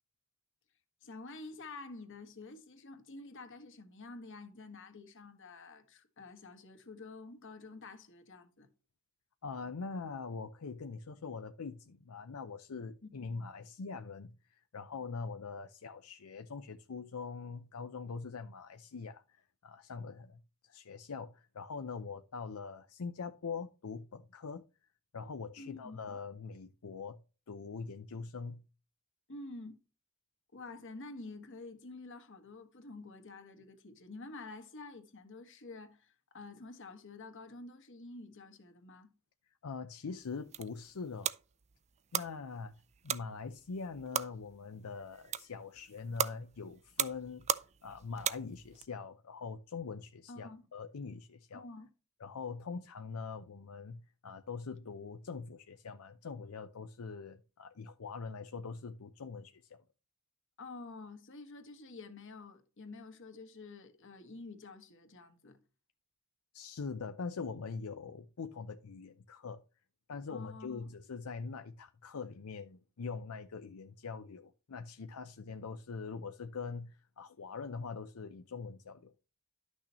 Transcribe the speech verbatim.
想问一下，你的学习生经历大概是什么样的呀？你在哪里上的初呃小学、初中、高中、大学这样子？啊、那我可以跟你说说我的背景吧。那我是一名马来西亚人，然后呢，我的小学、中学、初中、高中都是在马来西亚啊、上的学校。然后呢，我到了新加坡读本科，然后我去到嗯了美国读研究生。嗯，哇塞，那你可以经历了好多不同国家的这个体制。你们马来西亚以前都是呃从小学到高中都是英语教学的吗？呃，其实不是的。那马来西亚呢，我们的小学呢有分啊、马来语学校，然后中文学校哦和英语学校。哦然后通常呢，我们啊、都是读政府学校嘛，政府学校都是啊、以华人来说都是读中文学校的。哦，所以说就是也没有也没有说就是呃英语教学这样子。是的，但是我们有不同的语言课，但是我们就哦只是在那一堂课里面用那一个语言交流，那其他时间都是，如果是跟啊华人的话，都是以中文交流。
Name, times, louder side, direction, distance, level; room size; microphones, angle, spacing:
voice 1, 1.0-8.7 13.0-13.1 25.6-26.0 29.3-29.8 30.5-39.1 50.3-50.7 51.5-51.9 60.6-65.6 70.3-70.9, left 3 dB, 60° left, 1.5 m, -49 dB
voice 2, 9.4-24.6 25.1-27.2 27.5-28.7 39.6-41.3 42.1-47.5 47.8-51.6 52.2-59.8 66.5-69.6 70.1-79.1, left 5 dB, 85° left, 0.6 m, -43 dB
Light Switch, 40.2-48.9, right 9 dB, 30° right, 0.4 m, -39 dB
12.0 x 6.3 x 3.0 m
head